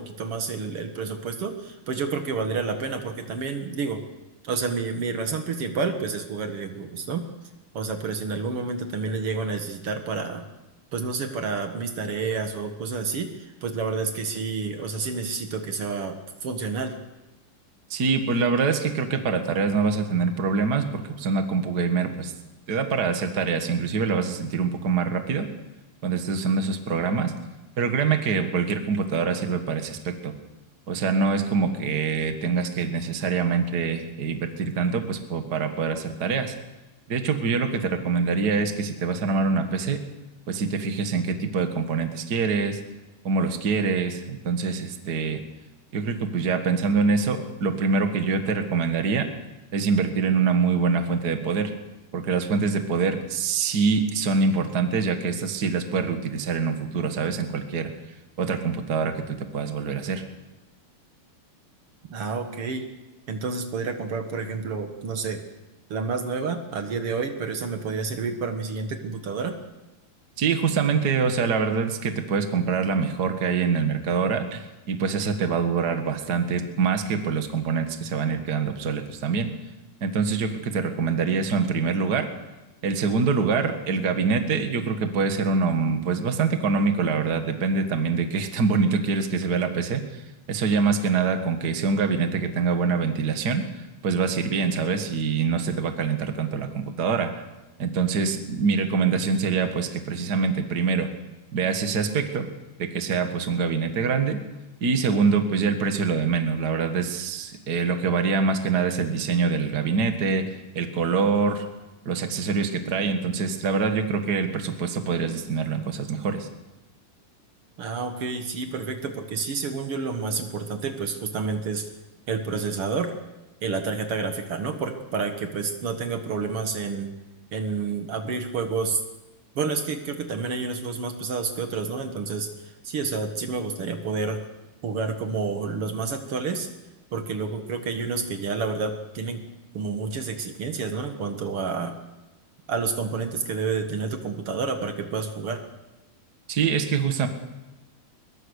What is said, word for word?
un poquito más el, el presupuesto, pues yo creo que valdría la pena, porque también digo, o sea, mi, mi razón principal pues es jugar videojuegos, ¿no? O sea, pero si en algún momento también le llego a necesitar para, pues no sé, para mis tareas o cosas así, pues la verdad es que sí, o sea, sí necesito que sea funcional. Sí, pues la verdad es que creo que para tareas no vas a tener problemas porque pues una compu gamer pues te da para hacer tareas, inclusive lo vas a sentir un poco más rápido cuando estés usando esos programas, pero créeme que cualquier computadora sirve para ese aspecto. O sea, no es como que tengas que necesariamente invertir tanto pues po- para poder hacer tareas. De hecho, pues yo lo que te recomendaría es que si te vas a armar una P C, pues si te fijes en qué tipo de componentes quieres, cómo los quieres. Entonces, este, yo creo que pues ya pensando en eso, lo primero que yo te recomendaría es invertir en una muy buena fuente de poder, porque las fuentes de poder sí son importantes, ya que estas sí las puedes reutilizar en un futuro, ¿sabes? En cualquier otra computadora que tú te puedas volver a hacer. Ah, ok. Entonces podría comprar, por ejemplo, no sé, la más nueva al día de hoy, pero esa me podría servir para mi siguiente computadora. Sí, justamente, o sea, la verdad es que te puedes comprar la mejor que hay en el mercado ahora y pues esa te va a durar bastante más que pues los componentes que se van a ir quedando obsoletos también. Entonces yo creo que te recomendaría eso en primer lugar. El segundo lugar, el gabinete, yo creo que puede ser uno pues bastante económico, la verdad, depende también de qué tan bonito quieres que se vea la P C. Eso ya más que nada con que sea un gabinete que tenga buena ventilación, pues va a ir bien, ¿sabes? Y no se te va a calentar tanto la computadora. Entonces, mi recomendación sería pues que precisamente primero veas ese aspecto de que sea pues un gabinete grande y segundo pues ya el precio es lo de menos. La verdad es eh, lo que varía más que nada es el diseño del gabinete, el color, los accesorios que trae. Entonces, la verdad yo creo que el presupuesto podrías destinarlo en cosas mejores. Ah, ok, sí, perfecto, porque sí, según yo lo más importante pues justamente es el procesador y la tarjeta gráfica, ¿no? Por- para que pues no tenga problemas en, en abrir juegos. Bueno, es que creo que también hay unos juegos más pesados que otros, ¿no? Entonces, sí, o sea, sí me gustaría poder jugar como los más actuales, porque luego creo que hay unos que ya la verdad tienen como muchas exigencias, ¿no? En cuanto a, a los componentes que debe de tener tu computadora para que puedas jugar. Sí, es que justa-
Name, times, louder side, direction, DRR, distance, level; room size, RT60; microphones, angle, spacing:
voice 1, 0.0-4.0 4.4-7.3 7.7-10.5 10.9-17.0 62.1-62.9 63.3-65.4 65.9-69.6 117.8-121.9 122.3-123.1 123.6-127.1 127.5-129.0 129.6-132.5 132.8-134.4 134.8-136.7 137.1-139.4 139.7-142.0 142.7-145.6, right 4 dB, 50° right, 6 dB, 1.8 m, -29 dB
voice 2, 17.9-22.3 22.7-25.5 26.0-27.3 27.8-30.3 30.9-36.5 37.1-40.0 40.5-42.8 43.2-45.4 45.9-49.3 49.7-51.7 52.1-57.9 58.4-60.2 70.4-79.5 80.0-82.3 82.8-93.7 94.0-97.3 97.8-101.1 101.5-102.5 102.8-104.4 104.8-110.4 110.7-111.6 112.0-116.5 146.5-147.3, right 5 dB, 75° right, 6 dB, 0.9 m, -25 dB
22.0 x 21.5 x 6.5 m, 1.1 s
omnidirectional pair, 4.6 m